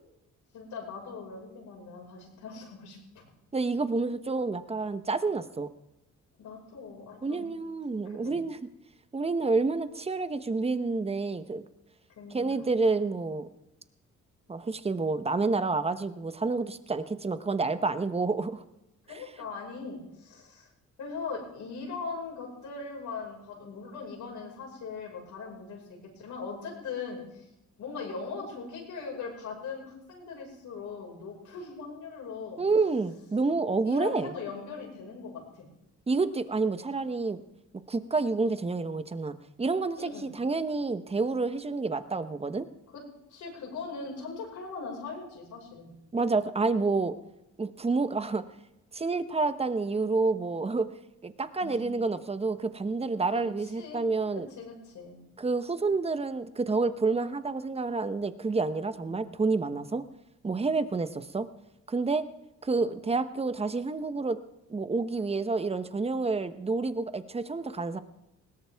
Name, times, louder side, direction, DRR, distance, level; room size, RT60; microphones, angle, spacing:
voice 1, 0.5-3.2 6.4-7.5 8.0-8.4 12.1-12.6 19.1-20.7 21.0-27.5 27.8-32.6 33.8-35.7 40.0-40.3 42.9-43.0 43.3-45.9 51.6-51.8 53.3-54.1 54.5-55.2 59.1-59.2 62.8-63.0, left 4 dB, 75° left, 0 dB, 5.4 m, -40 dB
voice 2, 3.5-5.7 7.2-8.6 9.1-11.6 12.3-13.5 14.5-18.6 32.6-34.3 36.1-37.4 37.9-42.7 46.1-47.1 47.6-48.4 48.9-50.9 51.2-54.5 55.4-60.0 60.4-61.5 61.9-62.3 62.6-64.4 64.7-68.0, right 3 dB, 20° right, 11 dB, 1.0 m, -29 dB
20.5 x 17.5 x 3.5 m, 0.88 s
cardioid pair, 90°, 30 cm